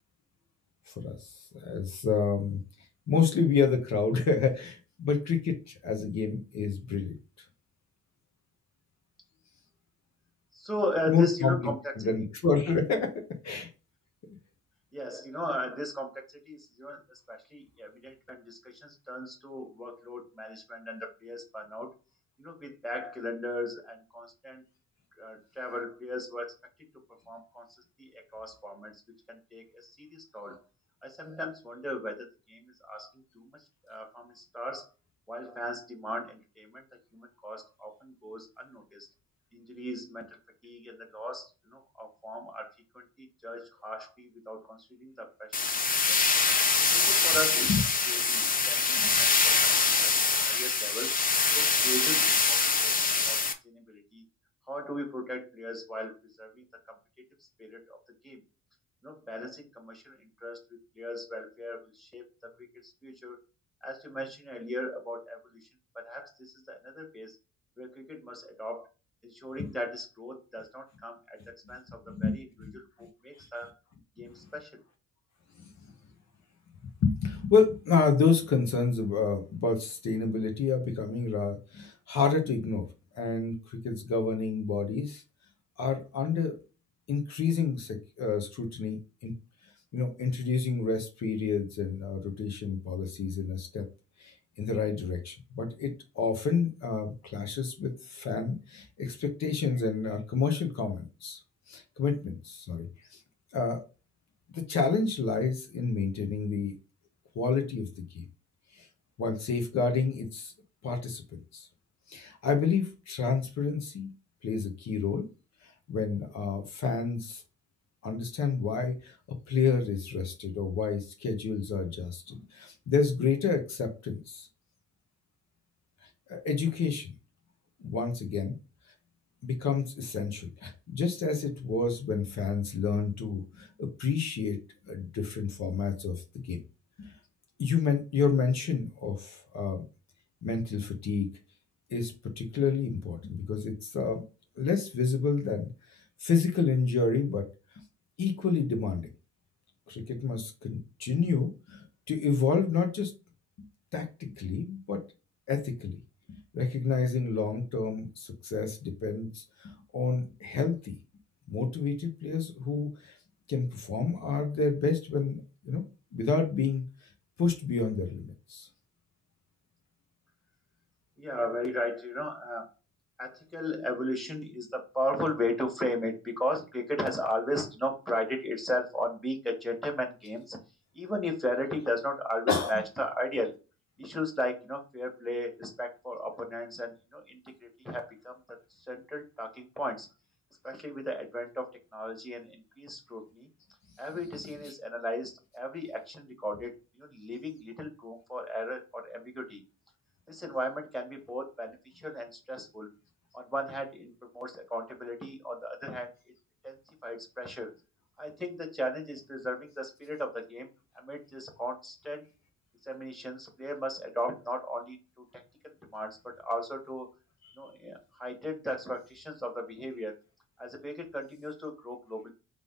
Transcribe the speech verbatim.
for us. As um, mostly we are the crowd, but cricket as a game is brilliant. So uh, More this you know complexity, compliment than equal. yes, you know uh, this complexity is you know especially evident when discussions turns to workload management and the players burnout. You know, with packed calendars and constant uh, travel, players were expected to perform consistently across formats, which can take a serious toll. I sometimes wonder whether the game is asking too much uh, from its stars. While fans demand entertainment, the human cost often goes unnoticed. Injuries, mental fatigue, and the loss you know, of form are frequently judged harshly without considering the passion of the game. So cricket for us is creating entertainment for us at its highest level, yet raises important questions about sustainability. How do we protect players while preserving the competitive spirit of the game? You know, balancing commercial interest with players' welfare will shape the cricket's future. As you mentioned earlier about evolution, perhaps this is another phase where cricket must adopt, ensuring that its growth does not come at the expense of the very individual who makes the game special. Well, uh, those concerns about, about sustainability are becoming ra- harder to ignore, and cricket's governing bodies are under increasing sec- uh, scrutiny. In, you know, introducing rest periods and uh, rotation policies in a step in the right direction, but it often uh, clashes with fan expectations and uh, commercial comments commitments. Sorry. Uh, the challenge lies in maintaining the quality of the game while safeguarding its participants. I believe transparency plays a key role when uh, fans understand why a player is rested or why schedules are adjusted. There's greater acceptance. Uh, education, once again, becomes essential, just as it was when fans learned to appreciate uh, different formats of the game. You men- your mention of uh, mental fatigue is particularly important because it's uh, less visible than physical injury but equally demanding. Cricket must continue to evolve not just tactically but ethically, recognizing long term success depends on healthy, motivated players who can perform are their best when, you know, without being pushed beyond their limits. Yeah, very right. You know, uh, ethical evolution is the powerful way to frame it because cricket has always, you know, prided itself on being a gentleman games, even if reality does not always match the ideal. Issues like, you know, fair play, respect for opponents, and you know, integrity have become the central talking points, especially with the advent of technology and increased scrutiny. Every decision is analyzed, every action recorded, you know, leaving little room for error or ambiguity. This environment can be both beneficial and stressful. On one hand, it promotes accountability, on the other hand, it intensifies pressure. I think the challenge is preserving the spirit of the game amid this constant examinations. Player must adopt not only to technical demands but also to you know, eh, heighten the expectations of the behavior. As the cricket continues to grow globally,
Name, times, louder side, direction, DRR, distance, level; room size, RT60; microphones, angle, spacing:
voice 1, 1.6-2.6 3.1-7.1 11.1-11.5 12.0-13.1 13.4-13.7 47.7-47.8 49.0-49.1 72.1-72.7 75.8-75.9 77.0-82.8 83.1-85.2 85.8-86.6 87.1-89.3 89.9-93.8 94.2-101.4 101.7-102.9 103.5-103.8 104.5-106.8 107.3-108.2 109.2-110.5 110.8-111.2 111.5-111.7 112.1-114.1 114.4-115.3 115.9-117.4 118.0-119.2 119.5-124.5 126.3-127.1 127.8-128.5 129.4-134.6 134.9-136.2 136.5-136.6 137.0-137.1 137.6-139.8 140.4-141.3 141.9-144.2 144.6-145.7 146.2-147.4 148.2-149.1 149.9-153.1 153.9-154.0 154.4-155.0 155.5-156.0 156.3-160.9 161.5-163.1 163.5-165.8 166.1-166.8 167.4-168.7 182.5-182.7, left 5 dB, 65° left, 4 dB, 1.2 m, -29 dB
voice 2, 10.5-12.1 14.9-21.9 22.4-24.6 25.2-26.5 27.3-27.6 28.0-29.0 29.3-30.6 31.0-34.9 35.3-36.8 37.1-39.1 39.5-40.4 40.6-46.2 46.9-47.8 48.0-51.1 51.5-54.2 54.7-56.6 57.6-58.0 58.2-58.4 59.0-63.4 63.8-65.7 65.9-67.4 67.8-68.9 69.2-72.5 72.7-73.8 74.2-74.8 171.2-172.7 173.2-180.6 180.9-183.5 184.0-188.4 188.8-190.1 190.6-191.7 191.9-193.5 194.0-199.6 200.3-202.9 203.3-206.1 206.6-207.7 208.2-212.3 212.8-217.1 217.5-220.1 220.6-222.3, left 1 dB, ahead, 1 dB, 1.5 m, -37 dB
sound 1, 45.5-53.5, left 4 dB, 30° left, 0.7 m, -25 dB
3.7 x 3.4 x 3.9 m, 0.30 s
cardioid pair, 90°, 30 cm